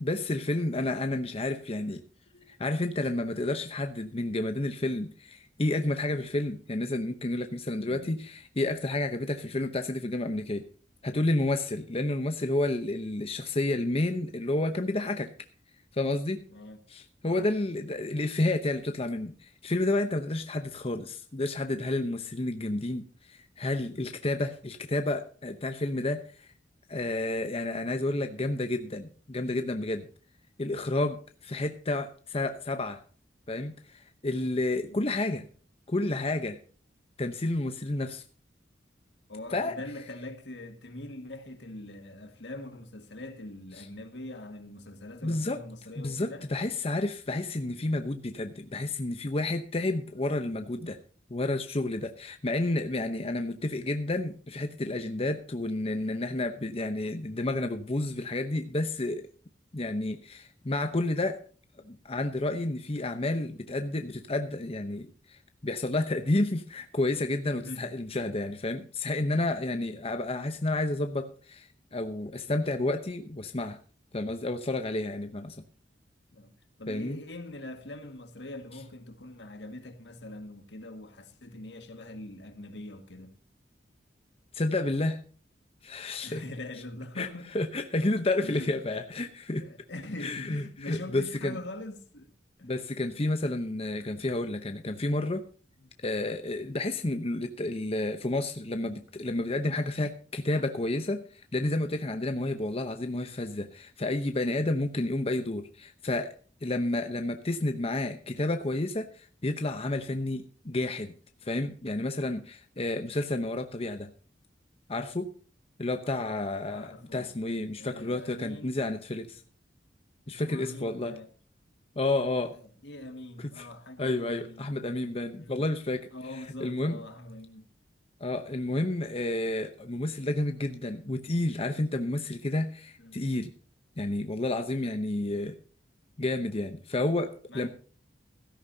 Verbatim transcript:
بس الفيلم انا انا مش عارف يعني. عارف انت لما ما تقدرش تحدد من جمدان الفيلم ايه اجمد حاجه في الفيلم؟ يعني مثلا ممكن يقول لك مثلا دلوقتي ايه اكتر حاجه عجبتك في الفيلم بتاع صعيدي في الجامعه الامريكيه؟ هتقول لي الممثل، لان الممثل هو ال- ال- الشخصيه المين اللي هو كان بيضحكك. فاهم قصدي؟ مم. هو ده, ال- ده الافيهات يعني اللي بتطلع منه. الفيلم ده بقى انت ما تقدرش تحدد خالص، ما تقدرش تحدد هل الممثلين الجامدين، هل الكتابه الكتابه بتاع الفيلم ده. آه يعني انا عايز اقول لك جامده جدا جامده جدا بجد. الاخراج في حته س- سبعه. فاهم؟ ال- كل حاجه كل حاجه. تمثيل الممثلين نفسه. ف هو ده اللي خلاك ت- تميل ناحية الأفلام والمسلسلات الأجنبية عن المسلسلات والأفلام بالظبط المصرية بالظبط، وكده. بحس عارف بحس ان في مجهود بيتقدم، بحس ان في واحد تعب ورا المجهود ده، ورا الشغل ده. مع ان يعني انا متفق جدا في حته الاجندات، وان ان إن احنا ب- يعني دماغنا بتبوظ في الحاجات دي، بس يعني مع كل ده عندي رأي ان في اعمال بتقدم بتتقدم يعني بيحصل لها تقديم كويسه جدا وتستحق المشاهده. يعني فاهم؟ تستحق ان انا يعني ابقى حاسس ان انا عايز اظبط او استمتع بوقتي واسمعها. فاهم قصدي؟ او اتفرج عليها يعني بمعنى اصح. طب إيه فاهمني؟ إيه من الأفلام المصرية اللي ممكن تكون عجبتك مثلا وكده وحسيت إن هي شبه الأجنبية وكده؟ تصدق بالله. لا إله إلا الله. اكيد انت عارف الاجابه يعني. ما شفتش بس حاجة كان خالص. بس كان في مثلا كان في هقول لك انا كان في مره. آه، بحس ان الت- ال- في مصر لما بت... لما بتقدم حاجه فيها كتابه كويسه، لان زي ما قلت لك احنا عندنا مواهب والله العظيم مواهب فذه، فاي بني ادم ممكن يقوم باي دور. فلما لما بتسند معاه كتابه كويسه بيطلع عمل فني جاحد. فاهم؟ يعني مثلا آه، مسلسل ما وراء الطبيعه ده، عارفه؟ اللي هو بتاع بتاع عارفه. اسمه ايه مش فاكر، اللي هو آه، كان نزل على أمين. نتفليكس. مش اسمه فاكر اسمه أمين والله. باين. اه اه. إيه أمين؟ كنت أه حاجة ايوه كده ايوه أمين. احمد امين بان والله مش فاكر. أه بالظبط، أه المهم أحمد أمين. اه المهم آه الممثل ده جامد جدا وتقيل. عارف انت ممثل كده تقيل يعني والله العظيم يعني. آه، جامد يعني. فهو مع لم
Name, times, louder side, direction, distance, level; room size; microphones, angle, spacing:
voice 1, 0.0-2.0 2.5-10.7 11.0-15.3 15.9-16.4 16.9-26.5 26.9-30.1 30.6-33.0 33.5-35.4 35.9-36.6 37.2-38.2 39.5-39.7 43.8-43.9 45.2-45.6 46.0-51.0 51.3-59.2 59.7-61.4 61.8-73.8 74.1-75.6 76.9-77.2 84.5-85.2 85.8-86.4 87.2-87.3 87.5-89.6 90.2-91.6 92.6-95.4 96.0-106.3 106.6-111.1 111.4-114.1 114.9-115.3 115.8-119.4 120.3-121.1 122.0-122.5 123.6-123.7 124.0-126.1 126.6-127.0 128.2-133.5 134.0-135.6 136.2-137.7, left 2 dB, 35° left, 0.8 m, -30 dB
voice 2, 7.7-8.1 16.5-16.8 17.3-17.5 34.9-35.1 39.3-46.5 67.5-67.9 69.7-69.9 76.3-76.5 76.8-83.4 86.2-87.5 88.4-88.7 89.2-89.3 89.6-92.3 92.6-92.7 95.8-95.9 111.4-111.6 112.2-112.3 116.0-117.3 117.8-118.9 120.3-121.3 122.1-124.7 125.3-125.7 126.1-127.7 133.0-133.2 137.5-137.7, left 1 dB, 75° left, 1.9 m, -43 dB
16.5 x 13.5 x 2.8 m
head